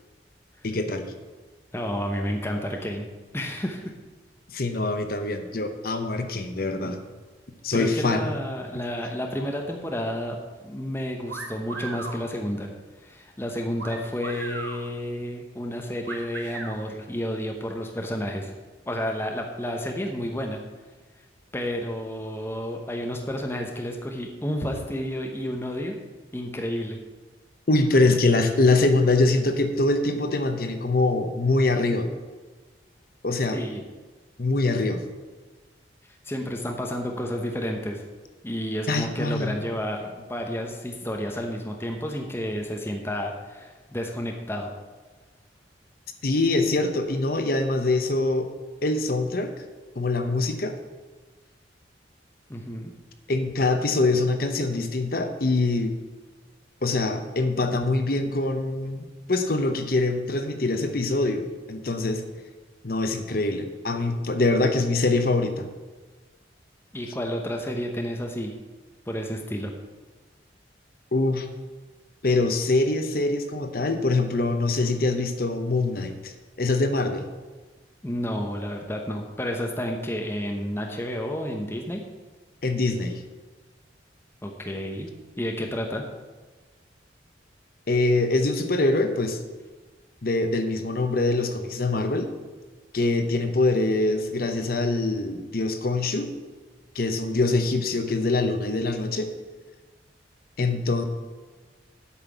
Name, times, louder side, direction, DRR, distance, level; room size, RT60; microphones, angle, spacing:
voice 1, 0.6-1.1 4.5-7.0 7.6-8.3 27.7-32.1 33.2-33.6 34.4-35.0 38.9-39.5 46.2-48.5 48.8-49.5 50.0-50.7 53.3-55.9 56.8-62.2 62.8-65.7 71.1-71.5 72.2-76.3 76.6-77.3 82.6-83.2 87.9-89.4 90.2-92.3 92.9-96.3 96.9-99.3 100.6-101.0, left 2 dB, 55° left, 7 dB, 0.8 m, -24 dB
voice 2, 1.7-3.1 3.3-3.8 7.7-12.7 13.0-18.5 18.9-20.6 21.5-25.9 26.3-27.0 33.5-33.8 36.2-38.0 38.4-44.7 52.5-52.9 66.9-68.5 69.1-69.7 78.0-82.0 84.4-85.1 85.4-86.0, equal, 15° left, 2 dB, 0.9 m, -31 dB
Wolf Whistle, 11.3-12.2 13.8-14.8 16.1-16.8, right 3 dB, 85° right, 1.6 m, -36 dB
8.5 x 5.8 x 8.1 m, 1.3 s
head